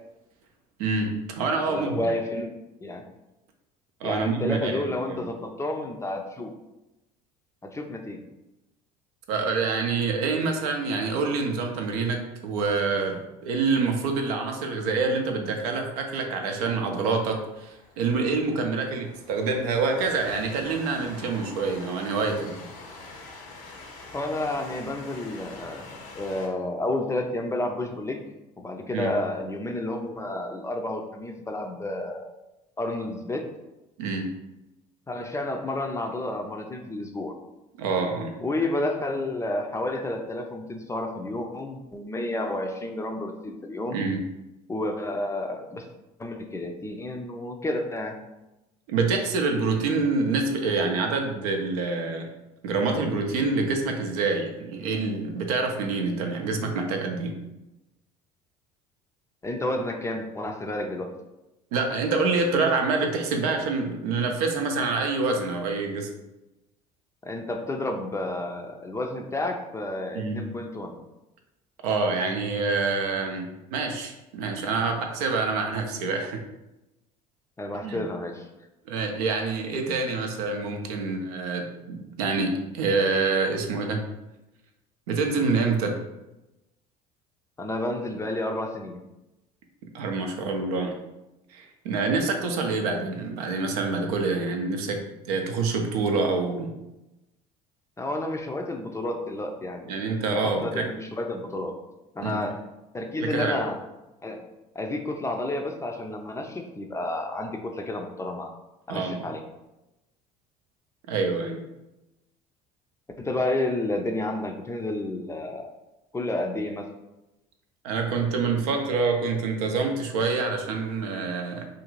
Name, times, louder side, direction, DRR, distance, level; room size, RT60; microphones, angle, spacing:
voice 1, 0.8-2.0 4.0-4.8 5.1-5.2 9.3-22.7 28.9-29.1 34.0-34.3 37.8-38.4 43.9-44.2 48.9-52.3 52.6-57.4 61.7-66.1 70.1-70.4 71.8-76.4 77.8-78.0 78.9-84.0 85.1-86.0 89.9-91.0 91.5-95.0 95.3-96.7 99.9-100.8 102.2-102.4 103.2-103.6 108.9-109.3 111.1-111.6 117.8-121.7, right 4 dB, 80° right, 3 dB, 0.5 m, -26 dB
voice 2, 1.6-2.5 2.8-3.0 4.0-6.5 7.7-8.2 24.1-25.9 26.1-28.2 28.6-32.3 32.8-33.4 35.1-37.3 38.4-44.0 44.7-45.8 46.2-48.2 59.4-61.1 67.2-71.0 77.6-78.5 87.6-89.0 98.0-101.8 102.1-102.6 102.9-103.8 104.2-104.4 104.7-108.5 108.9-109.4 113.2-115.7 116.1-116.9, left 1 dB, 15° left, 3 dB, 0.4 m, -30 dB
Train, 16.7-26.5, left 3 dB, 75° left, 0.6 m, -45 dB
2.5 x 2.4 x 3.0 m, 0.97 s
hypercardioid pair, 70°, 19 cm